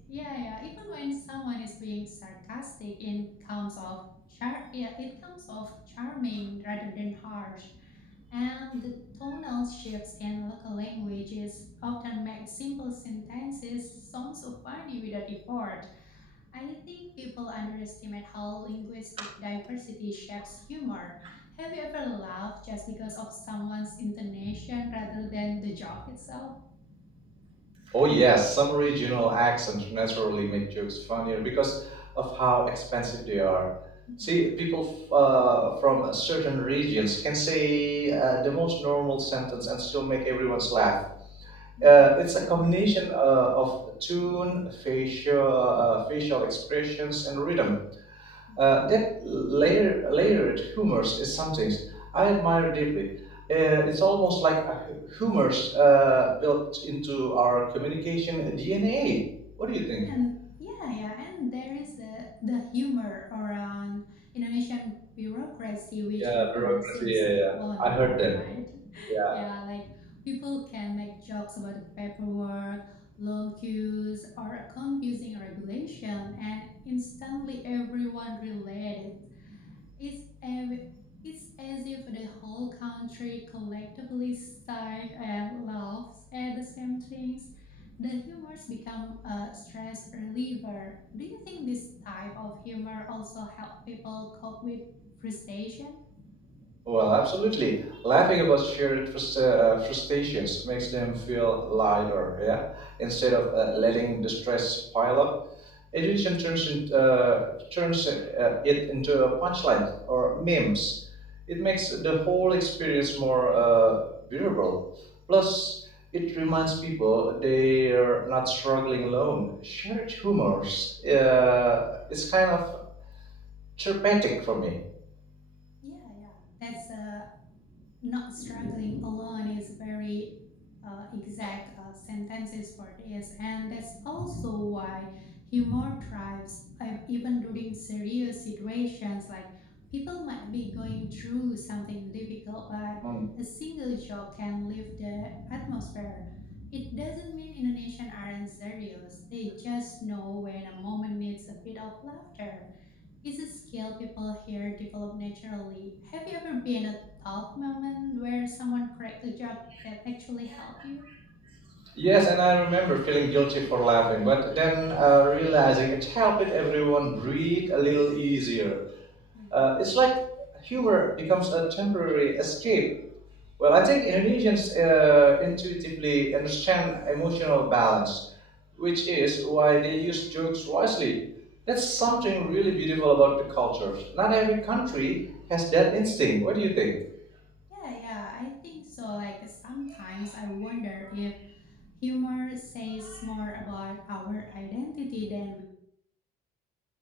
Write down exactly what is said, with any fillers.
Yeah, yeah. Even when someone is being sarcastic, it comes off char- yeah, it comes off charming rather than harsh. And the tonal shifts in local languages often make simple sentences sound so funny without effort. I think people underestimate how linguistic diversity shapes humor. Have you ever laughed just because of someone's intonation rather than the joke itself? Oh yes, some regional accents naturally make jokes funnier because of how expensive they are. See, people f- uh, from certain regions can say uh, the most normal sentence and still make everyone's laugh. Uh, it's a combination uh, of tune, facial, uh, facial expressions, and rhythm. Uh, that layer, layered humor is something I admire deeply. Uh, it's almost like a hu- humor uh, built into our communication D N A. What do you think? And yeah, yeah, and there is the the humor around Indonesian bureaucracy, which Yeah, often bureaucracy. seems Yeah, yeah. I heard fun, that. right? Yeah. Yeah, like people can make jokes about the paperwork, long queues, or a confusing regulation, and instantly everyone related. It's ev- it's as if the whole country collectively sighed and laughs at the same things. The humors become a stress reliever. Do you think this type of humor also help people cope with frustration? Well, absolutely. Laughing about shared frust- uh, frustrations makes them feel lighter. Yeah, instead of uh, letting the stress pile up, education turns it, uh, turns uh, it into a punchline or memes. It makes the whole experience more uh, bearable. Plus, it reminds people they're not struggling alone. Shared humors uh, is kind of therapeutic for me. Yeah, yeah. That's uh, not struggling alone is very uh, exact uh, sentences for this, and that's also why humor thrives ev- even during serious situations. Like people might be going through something difficult, but Mm. a single joke can lift the atmosphere. It doesn't mean Indonesian aren't serious, they just know when a moment needs a bit of laughter. It's a skill people here develop naturally. Have you ever been a tough moment where someone cracked a joke that actually helped you? Yes, and I remember feeling guilty for laughing, but then uh, realizing it helped everyone breathe a little easier. Uh, it's like humor becomes a temporary escape. Well, I think Indonesians uh, intuitively understand emotional balance, which is why they use jokes wisely. That's something really beautiful about the culture. Not every country has that instinct. What do you think? Yeah, yeah, I think so. Like sometimes I wonder if humor says more about our identity than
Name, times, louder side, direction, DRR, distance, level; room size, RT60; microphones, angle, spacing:
voice 1, 0.1-4.0 4.3-26.5 34.1-34.3 41.8-41.9 48.5-48.6 59.9-79.1 79.4-80.8 81.2-86.0 86.3-94.8 95.2-96.0 125.8-127.2 128.0-130.4 130.8-152.9 153.2-159.6 159.8-161.0 169.3-169.5 187.7-195.6, left 3 dB, 60° left, 0 dB, 1.7 m, -36 dB
voice 2, 27.9-33.7 34.2-34.8 35.1-40.9 41.8-43.7 44.0-44.6 44.8-47.7 48.6-51.8 52.1-53.0 53.5-59.2 59.6-60.0 66.2-67.5 67.8-68.3 69.1-69.4 96.9-97.7 98.0-105.3 105.9-109.8 110.1-110.9 111.5-114.0 114.3-114.7 115.3-115.7 116.3-122.6 123.8-124.7 143.0-143.2 162.0-168.8 169.5-170.1 170.6-172.8 173.6-178.2 178.8-181.1 181.7-185.1 185.5-186.9, right 3 dB, 35° right, -5 dB, 4.2 m, -24 dB
12.0 x 5.2 x 4.1 m, 0.67 s
cardioid pair, 110°, 17 cm